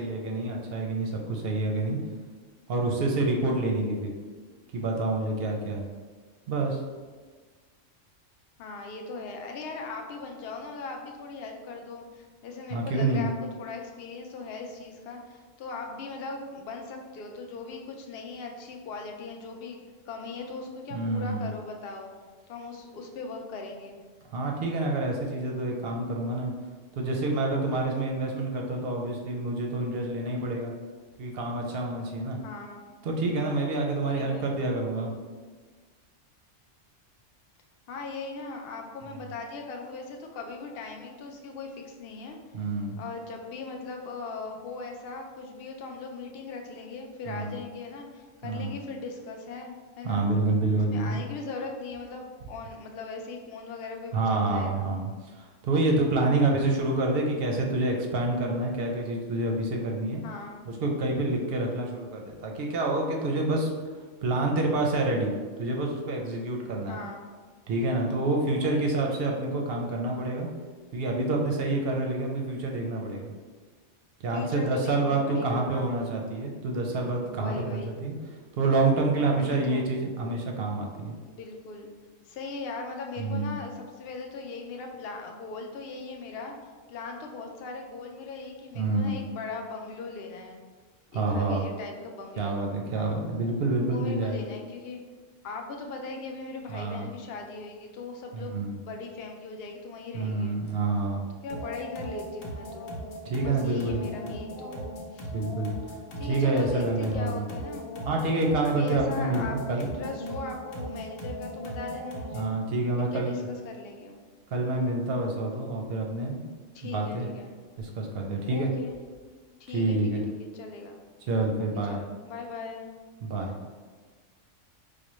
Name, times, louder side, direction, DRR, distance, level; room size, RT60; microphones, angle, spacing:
voice 1, 0.0-2.0 2.7-4.1 4.7-5.9 6.5-6.8 12.7-13.3 20.9-21.5 24.3-26.5 27.0-30.7 31.2-32.4 33.0-35.1 42.5-43.0 47.3-47.6 48.4-48.7 50.0-51.2 54.1-55.1 55.4-60.2 60.7-63.7 64.2-65.3 65.6-67.0 67.7-70.5 70.9-73.3 74.2-78.1 78.6-81.1 83.2-83.6 88.8-89.2 91.1-91.6 92.4-94.4 96.7-97.1 98.3-98.8 100.1-101.2 103.3-104.0 105.3-105.7 106.2-107.4 108.0-109.9 112.3-113.5 114.5-116.5 116.8-117.3 117.8-118.7 119.7-120.2 121.3-122.0 123.2-123.6, right 2 dB, 60° right, 1 dB, 0.7 m, -27 dB
voice 2, 8.6-19.8 20.1-22.1 22.5-24.0 32.4-32.9 34.0-34.6 37.9-42.4 43.0-50.3 50.9-54.9 60.2-60.6 66.9-67.3 68.5-69.2 74.3-76.0 77.2-77.9 79.2-79.8 81.3-81.9 82.2-90.6 91.1-93.2 93.9-95.0 95.4-100.6 101.4-102.9 103.4-104.8 105.1-105.3 106.2-107.9 108.6-112.5 113.0-114.2 116.7-117.5 118.5-119.0 119.6-121.0 121.6-122.9, left 3 dB, 65° left, 3 dB, 0.6 m, -39 dB
Trance Bass Beat, 101.5-112.6, equal, 85° left, 1.1 m, -38 dB
4.8 x 2.1 x 3.0 m, 1.4 s
omnidirectional pair, 1.3 m